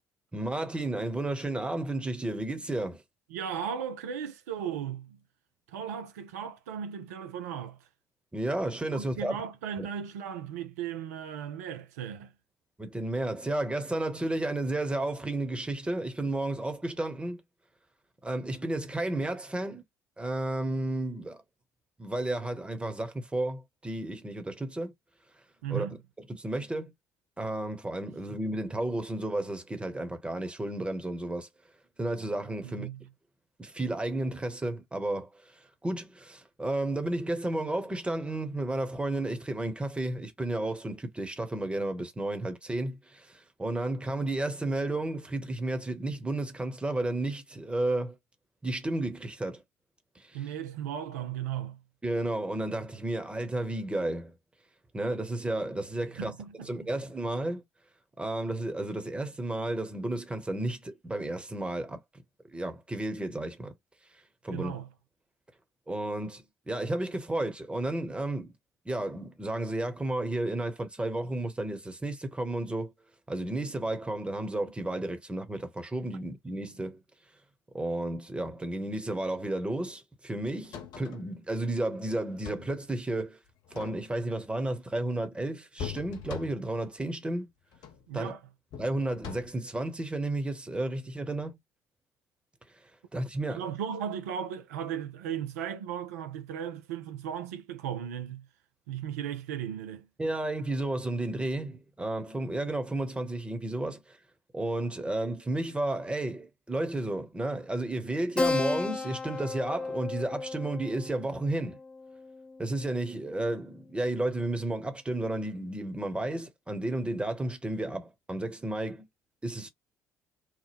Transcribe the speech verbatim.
Martin, einen wunderschönen Abend wünsche ich dir. Wie geht's dir? Ja, hallo Christo. Toll hat's geklappt da mit dem Telefonat. Ja, schön, dass wir Was uns geht ab ab da in Deutschland mit dem äh, Merze? mit den März. Ja, gestern natürlich eine sehr, sehr aufregende Geschichte. Ich bin morgens aufgestanden. Ähm, ich bin jetzt kein März-Fan, ähm, weil er hat einfach Sachen vor, die ich nicht unterstütze oder Mhm. unterstützen möchte. Ähm, vor allem, also wie mit den Taurus und sowas, das geht halt einfach gar nicht. Schuldenbremse und sowas sind halt so Sachen für mich viel Eigeninteresse, aber gut. Ähm, da bin ich gestern Morgen aufgestanden mit meiner Freundin. Ich trinke meinen Kaffee. Ich bin ja auch so ein Typ, der ich schlafe immer gerne mal bis neun, halb zehn. Und dann kam die erste Meldung, Friedrich Merz wird nicht Bundeskanzler, weil er nicht äh, die Stimmen gekriegt hat. Im ersten Wahlgang, genau. Genau. Und dann dachte ich mir, Alter, wie geil. Ne, das ist ja, das ist ja krass. Zum ersten Mal, ähm, das ist also das erste Mal, dass ein Bundeskanzler nicht beim ersten Mal ab, ja, gewählt wird, sag ich mal, vom Bund. Genau. Und ja, ich habe mich gefreut. Und dann, ähm, ja, sagen sie, ja, guck mal, hier innerhalb von zwei Wochen muss dann jetzt das nächste kommen und so. Also die nächste Wahl kommt, dann haben sie auch die Wahl direkt zum Nachmittag verschoben, die, die nächste. Und ja, dann ging die nächste Wahl auch wieder los. Für mich, pl- also dieser, dieser, dieser plötzliche von, ich weiß nicht, was waren das, dreihundertelf Stimmen, glaube ich, oder dreihundertzehn Stimmen. Dann Ja, dreihundertsechsundzwanzig, wenn ich mich jetzt äh, richtig erinnere. Dachte ich und mir, am Schluss hat, ich glaube, hat er im zweiten Wahlgang hat er dreihundertfünfundzwanzig bekommen, wenn wenn ich mich recht erinnere. ja, irgendwie sowas um den Dreh. Ähm, fünf- ja, genau, fünfundzwanzig, irgendwie sowas. Und ähm, für mich war, ey, Leute, so, ne? Also ihr wählt ja morgens, ihr stimmt das ja ab und diese Abstimmung, die ist ja Wochen hin. Das ist ja nicht, äh, ja, die Leute, wir müssen morgen abstimmen, sondern die, die, man weiß, an den und den Datum stimmen wir ab. Am sechsten Mai ist es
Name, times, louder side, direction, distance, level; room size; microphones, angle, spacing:
voice 1, 0.3-3.0 8.3-9.4 12.8-17.4 18.2-19.8 20.2-21.4 22.0-24.9 25.7-25.9 26.4-26.9 27.4-31.5 32.0-32.9 33.6-35.3 35.8-48.2 48.6-49.6 50.2-50.4 52.0-54.3 54.9-56.3 56.6-57.6 58.2-62.0 62.5-63.7 64.4-64.7 65.9-68.5 68.8-72.9 73.3-77.0 77.7-83.4 83.7-87.5 88.1-88.3 88.8-91.5 93.1-93.6 100.2-104.2 104.5-111.8 112.6-119.0 119.4-119.7, right 1 dB, 15° right, 0.9 m, -32 dB
voice 2, 3.3-5.2 5.7-7.9 8.9-12.3 25.6-26.0 32.6-33.0 50.3-51.8 56.2-56.9 64.5-64.9 88.1-88.4 93.5-98.5 98.9-100.1, right 9 dB, 75° right, 0.4 m, -36 dB
Heavy Bunker's Door, 80.5-81.3 82.2-82.8 83.6-84.3 85.8-86.8 87.7-88.1 88.7-89.7 91.4-91.5, left 8 dB, 55° left, 0.6 m, -42 dB
Keyboard (musical), 108.4-113.3, left 3 dB, 10° left, 0.5 m, -34 dB
3.0 x 2.1 x 3.4 m
figure-of-eight pair, 50°, 8 cm